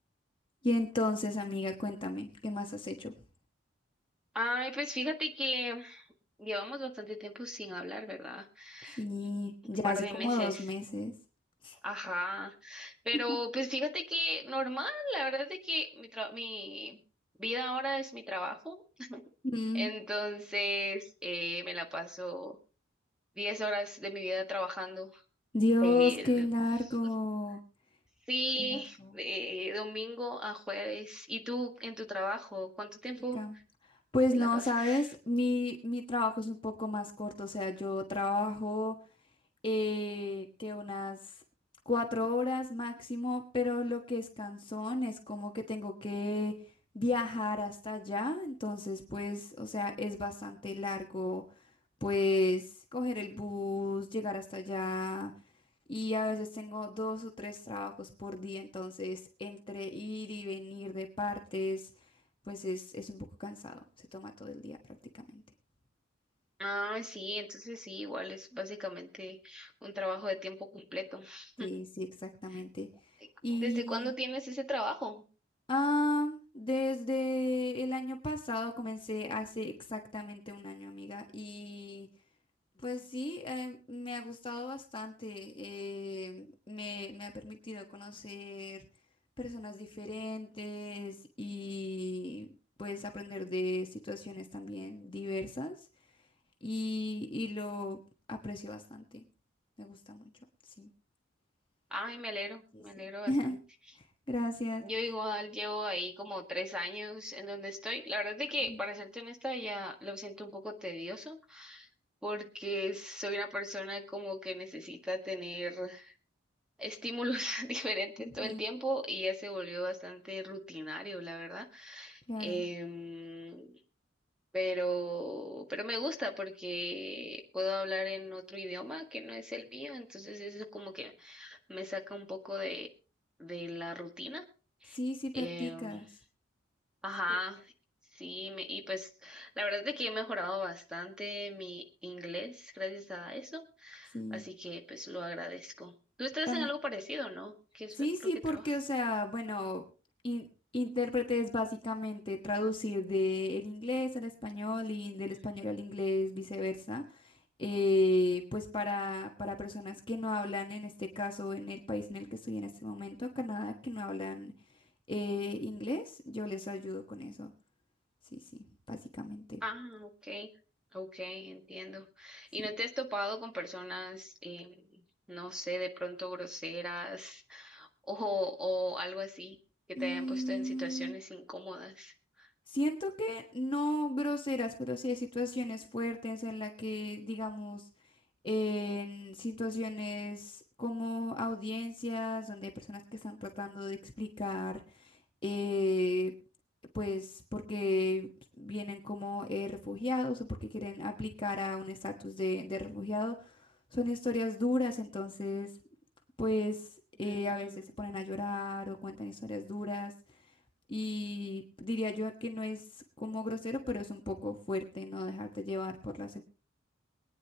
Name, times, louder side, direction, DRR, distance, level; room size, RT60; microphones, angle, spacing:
voice 1, 0.6-3.1 9.0-11.1 11.6-11.7 13.3-13.4 19.5-19.9 25.5-27.6 28.6-29.1 33.3-33.5 34.1-38.9 39.6-41.2 41.9-46.5 46.9-51.4 52.0-52.7 52.9-55.3 55.9-61.8 62.5-63.8 64.1-64.8 65.3-65.4 71.6-72.9 73.4-74.1 75.7-82.1 82.8-88.8 89.4-92.4 92.8-95.7 96.6-98.0 98.3-99.2 99.8-100.2 100.8-100.9 103.3-103.6 104.3-104.8 108.7-108.8 118.2-118.6 122.3-122.6 134.9-136.1 137.3-137.4 144.1-144.4 146.5-146.7 148.0-149.8 150.2-150.4 150.7-157.2 157.6-164.5 165.1-167.5 168.9-169.6 180.0-181.1 182.7-187.8 188.4-195.1 195.4-196.3 196.9-198.3 198.6-203.3 203.9-205.7 206.4-206.8 207.2-210.1 210.9-212.8 213.2-216.4, left 2 dB, 25° left, 3 dB, 1.3 m, -34 dB
voice 2, 4.3-6.1 6.4-9.0 9.8-10.6 11.8-17.0 17.4-19.2 19.7-22.6 23.4-25.2 25.8-26.5 28.3-33.4 34.3-35.0 66.6-71.7 72.5-72.6 73.6-75.2 101.9-103.6 104.8-111.9 112.2-116.1 116.8-123.8 124.5-132.9 133.4-134.5 134.8-135.0 135.3-136.0 137.0-137.7 138.1-148.0 148.2-148.6 169.6-170.5 170.9-175.0 175.3-179.6 179.9-182.1 182.4-182.5 207.2-207.8, left 1 dB, 5° right, 3 dB, 1.7 m, -37 dB
23.5 x 9.7 x 2.9 m, 0.34 s
head